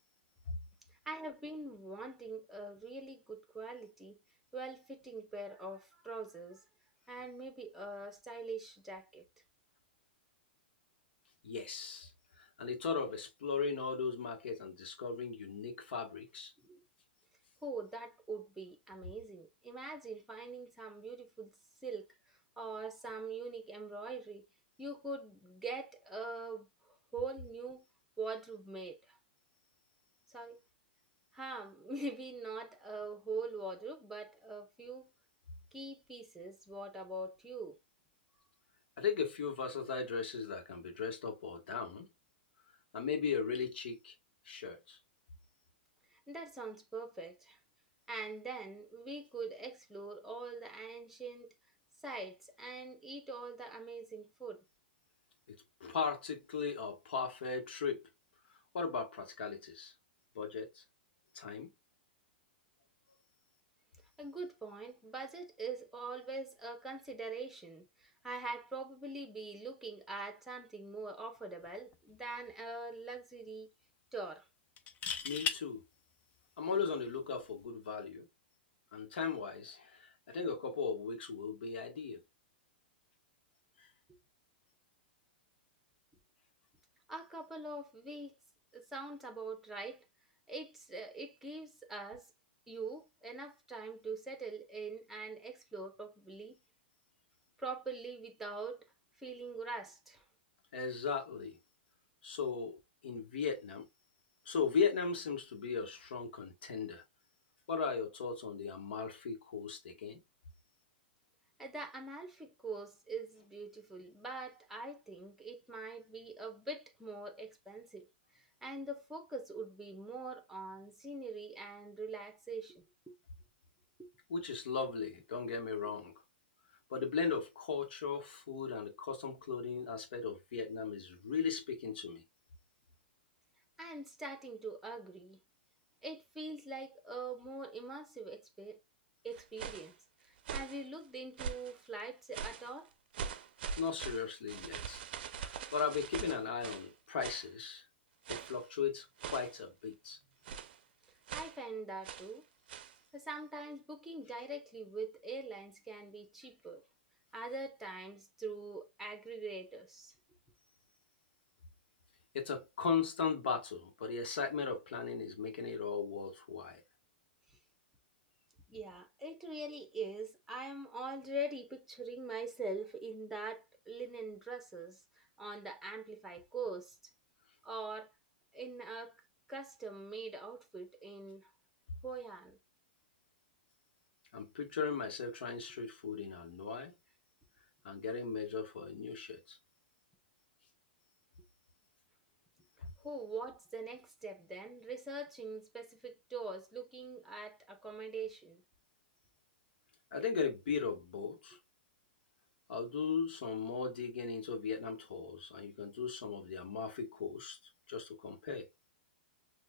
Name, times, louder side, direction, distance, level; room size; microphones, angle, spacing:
voice 1, 1.1-4.2 4.5-6.6 7.1-9.2 16.6-16.8 17.6-21.5 21.8-24.4 24.8-27.8 28.2-29.2 30.3-30.6 31.3-35.1 35.7-37.8 46.1-47.6 48.1-51.5 52.0-54.6 64.2-73.7 74.1-74.5 87.1-88.4 88.7-90.0 90.5-92.3 92.7-96.6 97.6-98.8 99.2-100.2 111.6-118.0 118.3-123.1 124.0-124.1 125.8-125.9 133.8-135.4 136.0-138.8 139.2-139.9 140.2-142.9 151.3-152.4 153.1-156.8 157.3-160.1 168.7-177.0 177.6-178.1 178.5-179.2 179.5-181.5 182.0-182.6 193.0-198.6, right 3 dB, 5° right, 1.2 m, -44 dB
voice 2, 11.4-12.1 12.4-16.5 39.0-42.1 42.9-44.1 44.5-45.0 55.5-58.0 58.7-59.9 60.3-60.8 61.3-61.7 75.2-75.8 76.6-78.3 78.9-82.2 83.8-83.9 100.7-101.6 102.2-103.9 104.4-107.0 107.7-110.2 124.3-126.1 126.9-132.2 143.8-145.0 145.4-147.9 148.3-150.2 162.3-166.8 184.3-186.9 187.8-189.6 200.1-201.6 202.7-207.6 207.9-208.7, left 5 dB, 70° left, 1.3 m, -37 dB
sound 1, 71.9-72.2 72.5-72.6 74.8-75.6 77.4-77.6, left 6 dB, 30° left, 0.5 m, -36 dB
sound 2, 139.3-139.9 140.4-140.8 141.4-141.8 142.3-142.7 143.1-146.9 147.2-147.5 148.2-148.6 149.2-149.6 150.4-150.8 151.3-151.6 152.0-152.3 152.7-152.9, right 6 dB, 70° right, 0.5 m, -43 dB
6.2 x 2.5 x 2.3 m
hypercardioid pair, 120°, 6 cm